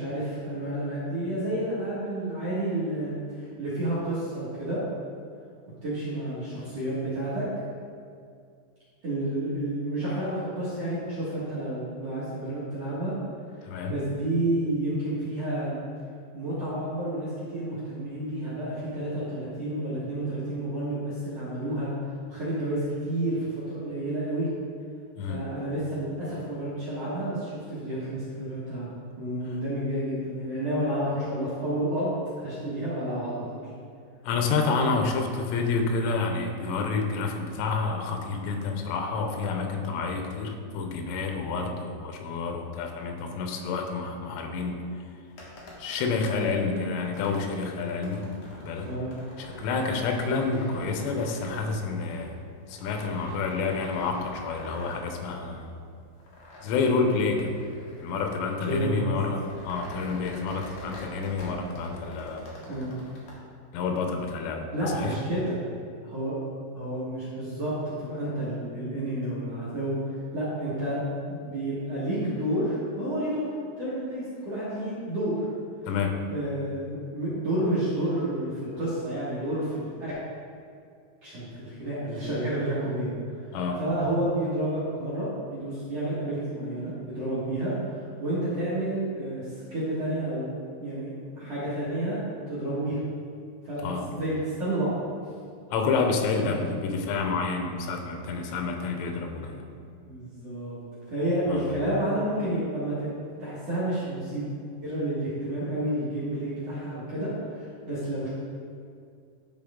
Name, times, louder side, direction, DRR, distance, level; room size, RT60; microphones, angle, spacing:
voice 1, 0.0-4.8 5.8-7.5 9.0-13.2 13.9-15.8 16.3-21.9 22.3-24.5 25.3-28.9 29.2-33.6 48.8-49.1 58.6-58.9 62.7-63.0 64.7-65.6 66.0-66.3 66.7-71.0 71.3-73.5 73.8-75.4 76.3-80.1 81.2-83.1 83.8-90.5 90.8-92.2 92.5-93.0 93.6-94.9 96.3-96.5 99.2-100.8 101.1-103.1 103.4-104.4 104.8-108.3, right 1 dB, 60° right, -10 dB, 1.7 m, -30 dB
voice 2, 34.2-44.8 45.8-48.3 48.6-48.9 49.4-52.3 52.7-55.7 56.6-57.6 58.0-62.5 63.7-65.2 75.8-76.2 83.5-83.8 93.8-94.1 95.7-99.6 101.5-101.7, left 4 dB, 90° left, 4 dB, 3.4 m, -29 dB
sound 1, 45.3-63.3, left 1 dB, 70° left, 1.8 m, -45 dB
11.5 x 4.6 x 3.6 m, 2.2 s
omnidirectional pair, 5.6 m